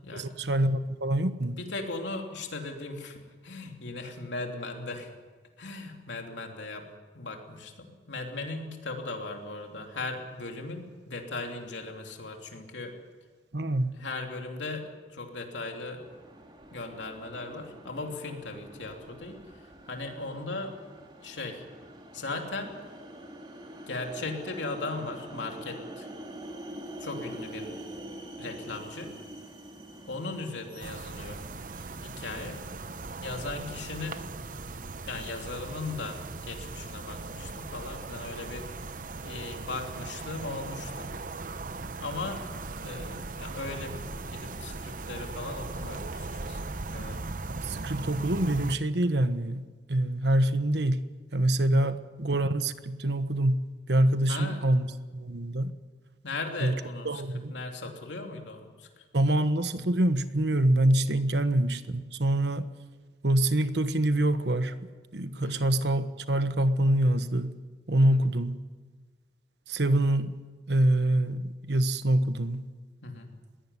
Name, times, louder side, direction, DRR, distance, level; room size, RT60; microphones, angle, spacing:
voice 1, 0.1-1.6 13.5-13.9 47.5-51.1 51.3-54.9 55.1-55.7 56.6-56.8 57.0-57.5 59.1-62.7 63.2-64.8 65.1-67.6 67.9-68.6 69.7-70.4 70.7-72.7, right 1 dB, 65° right, 11 dB, 1.2 m, -25 dB
voice 2, 1.5-5.1 5.6-6.9 7.1-12.9 14.0-16.0 16.7-20.7 21.2-21.6 22.1-22.7 23.9-26.1 27.0-27.7 28.4-29.1 30.1-31.4 32.0-32.6 33.2-34.3 35.0-38.7 39.2-41.1 42.0-42.4 42.8-47.3 51.6-51.9 54.3-54.6 56.2-57.2 57.5-59.0 65.4-65.7 68.0-68.2 73.0-73.3, left 3 dB, 80° left, 2 dB, 3.1 m, -38 dB
sound 1, 15.9-33.4, right 1 dB, 25° right, 3.0 m, -46 dB
sound 2, 30.8-48.7, right 3 dB, 45° right, 0.8 m, -39 dB
21.0 x 18.0 x 9.8 m, 1.4 s
head